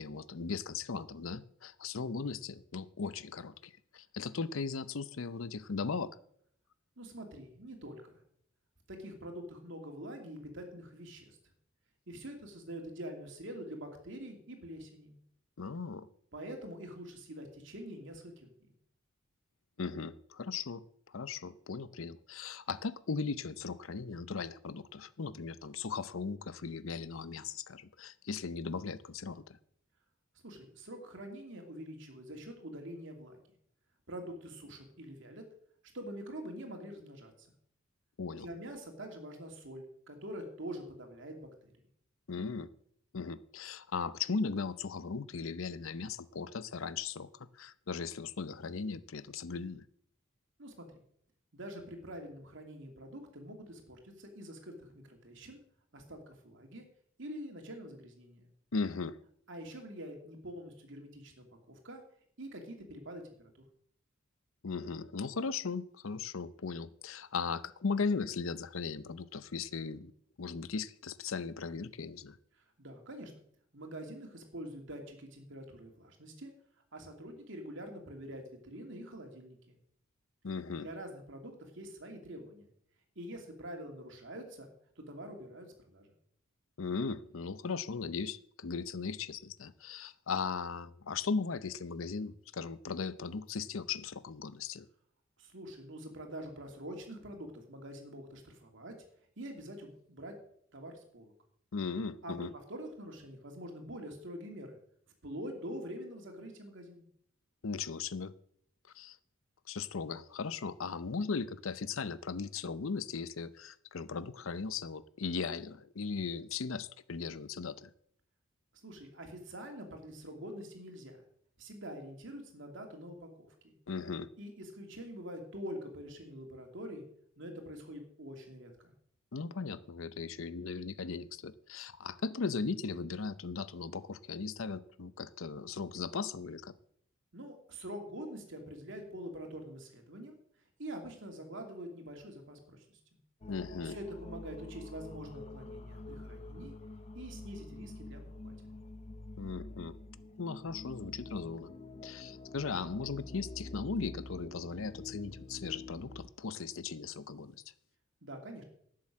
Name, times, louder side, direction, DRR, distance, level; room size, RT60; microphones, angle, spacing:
voice 1, 0.0-6.1 15.6-16.1 19.8-20.8 21.1-29.6 38.2-38.5 42.3-42.7 43.1-49.8 58.7-59.2 64.6-70.1 70.4-72.4 80.4-80.9 86.8-94.9 101.7-102.5 107.6-108.3 108.9-109.2 109.7-117.9 123.9-124.3 129.3-136.7 143.5-144.0 149.4-150.0 150.4-151.7 152.0-157.6, left 5 dB, 75° left, 16 dB, 0.6 m, -38 dB
voice 2, 7.0-8.2 8.9-11.4 12.1-15.1 16.3-18.5 30.4-33.4 34.1-35.4 35.9-37.5 38.3-41.7 50.6-51.0 51.5-55.6 55.9-56.9 57.2-58.5 59.5-62.0 62.4-63.6 72.6-73.3 73.7-76.5 76.9-79.8 80.8-82.7 83.1-84.7 85.0-86.1 95.4-99.0 99.4-100.4 100.7-101.3 102.2-104.8 105.2-107.1 118.8-121.2 121.6-123.7 124.4-127.0 127.4-128.9 137.3-140.4 140.8-142.8 143.8-146.7 147.1-148.8 158.2-158.6, equal, 65° right, 3 dB, 2.8 m, -45 dB
sound 1, 143.4-156.3, left 2 dB, 30° left, 0.6 m, -47 dB
12.0 x 7.6 x 7.6 m, 0.66 s
head